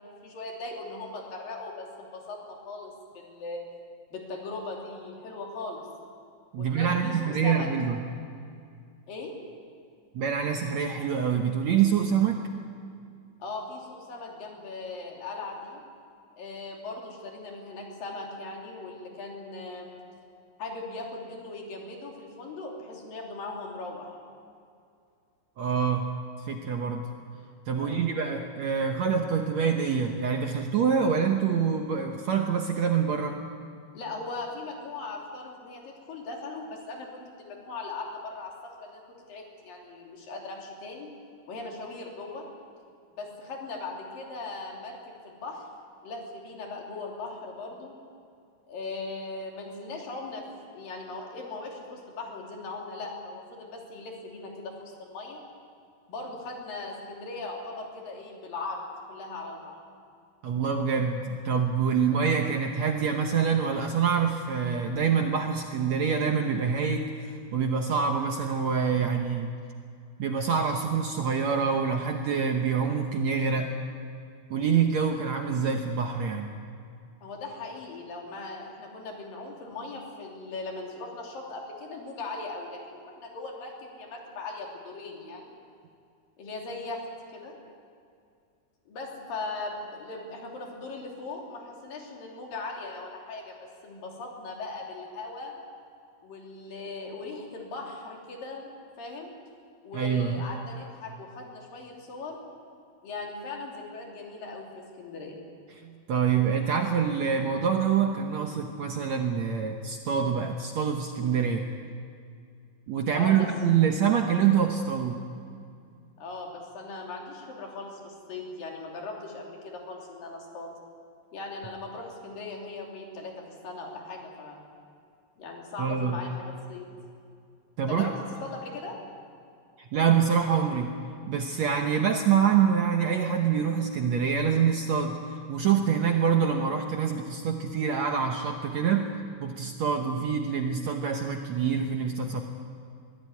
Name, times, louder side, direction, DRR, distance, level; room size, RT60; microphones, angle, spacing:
voice 1, 0.0-3.6 4.1-5.9 6.6-7.7 9.1-9.4 13.4-15.8 16.4-19.9 20.6-24.1 27.8-28.0 33.9-39.0 39.3-41.1 41.5-42.5 43.1-45.0 45.2-45.7 46.0-47.9 48.7-50.4 50.7-55.4 56.1-58.8 59.1-59.7 77.2-85.5 86.4-87.0 87.3-87.6 88.9-93.5 93.8-95.5 96.2-98.7 99.0-99.3 99.8-102.4 103.0-105.4 113.1-113.5 116.2-120.7 121.3-124.6 125.4-126.9 127.9-128.1 128.4-129.0, left 3 dB, 70° left, 0 dB, 4.7 m, -39 dB
voice 2, 6.5-8.0 10.2-12.5 25.6-26.1 26.5-27.0 27.7-33.4 60.4-69.5 70.2-73.7 74.5-76.5 99.9-100.4 105.9-111.6 112.9-115.2 125.8-126.2 127.8-128.1 129.9-130.9 131.3-135.2 135.5-139.1 139.4-142.4, right 7 dB, 65° right, 4 dB, 1.8 m, -26 dB
22.0 x 16.0 x 9.5 m, 2.3 s
omnidirectional pair, 4.2 m